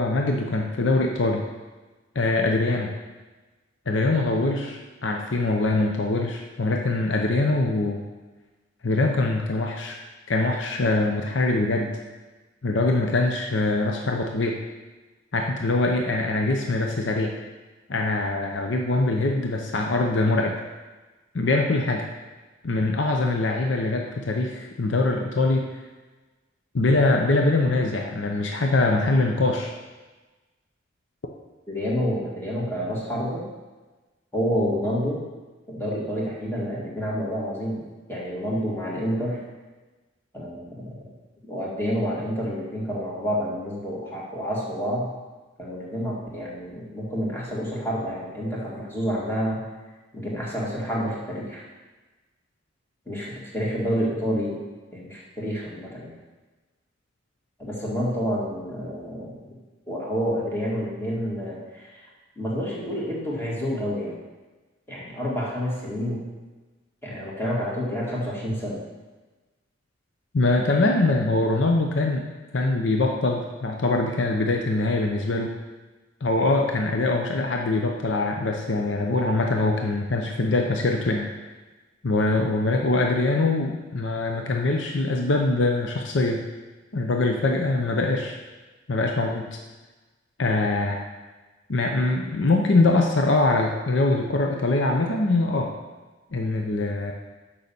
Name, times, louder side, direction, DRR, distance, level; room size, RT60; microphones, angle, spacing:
voice 1, 0.0-1.4 2.1-2.9 3.9-8.0 8.8-10.0 10.3-11.9 12.6-14.6 15.3-17.3 17.9-20.5 21.3-22.0 22.6-25.7 26.7-29.7 70.3-72.3 72.5-75.5 76.2-81.3 82.0-86.4 86.9-88.4 88.9-89.5 90.4-91.0 91.7-95.7 96.3-97.1, left 2 dB, 65° left, 2 dB, 0.7 m, -23 dB
voice 2, 31.7-33.5 34.3-35.2 35.7-37.8 38.1-39.4 40.3-41.0 41.5-45.1 45.6-49.6 50.1-51.7 53.1-54.6 54.9-56.1 57.6-59.4 59.9-62.0 62.4-64.2 64.9-66.2 67.0-68.8, equal, 10° left, -5 dB, 1.9 m, -28 dB
6.5 x 5.6 x 7.0 m, 1.2 s
head